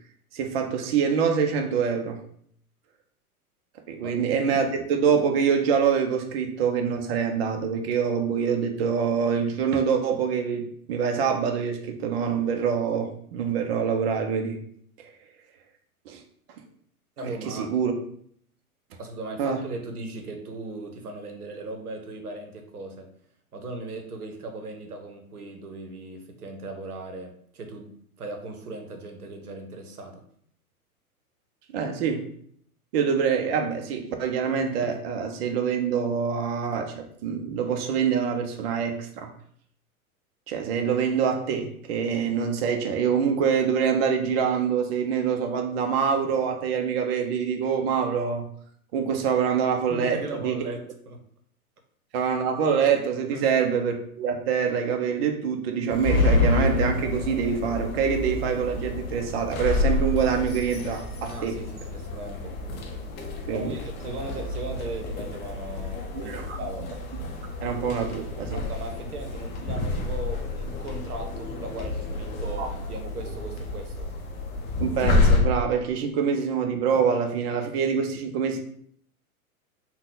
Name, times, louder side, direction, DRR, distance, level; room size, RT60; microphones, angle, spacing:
voice 1, 0.3-2.2 3.9-14.6 16.1-16.2 17.2-17.9 19.4-19.6 31.7-32.2 32.9-39.3 40.5-48.4 48.9-50.6 52.1-61.6 63.5-63.8 66.1-66.6 67.6-68.6 72.6-72.7 74.8-78.6, right 6 dB, 45° right, 4 dB, 0.5 m, -25 dB
voice 2, 17.2-17.8 19.0-23.1 23.5-27.9 28.2-30.2 49.9-51.2 53.3-53.5 61.3-62.6 63.5-67.0 68.5-74.1, right 2 dB, 85° right, 4 dB, 0.8 m, -38 dB
sound 1, 55.9-75.4, left 3 dB, 25° left, 0.5 m, -28 dB
3.7 x 2.2 x 3.7 m, 0.64 s
figure-of-eight pair, 105°, 44 cm